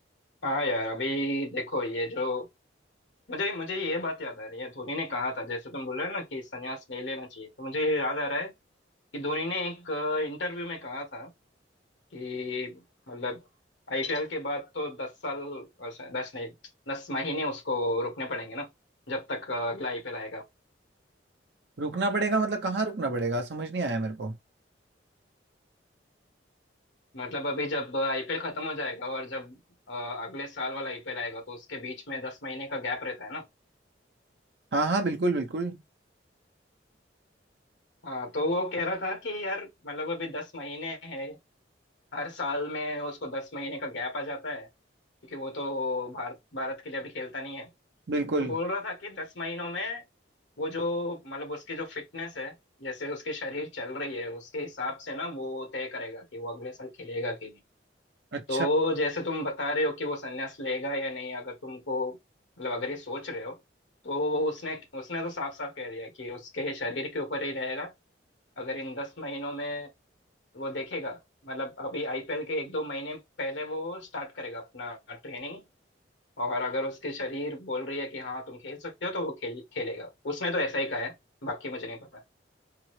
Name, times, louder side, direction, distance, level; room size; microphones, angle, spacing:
voice 1, 0.4-2.5 3.3-8.5 9.1-11.3 12.1-13.4 13.9-16.5 16.9-18.7 19.1-20.4 27.1-29.6 29.9-33.4 38.0-41.4 42.1-44.7 45.3-47.7 48.4-50.0 50.6-52.5 52.8-57.6 58.5-62.2 62.6-63.6 64.0-67.9 68.6-69.9 70.5-75.6 76.4-81.1 81.4-82.2, left 2 dB, 75° left, 1.4 m, -33 dB
voice 2, 21.8-24.3 34.7-35.8 48.1-48.5 58.3-58.6, right 2 dB, 65° right, 0.7 m, -28 dB
3.7 x 2.0 x 3.1 m
head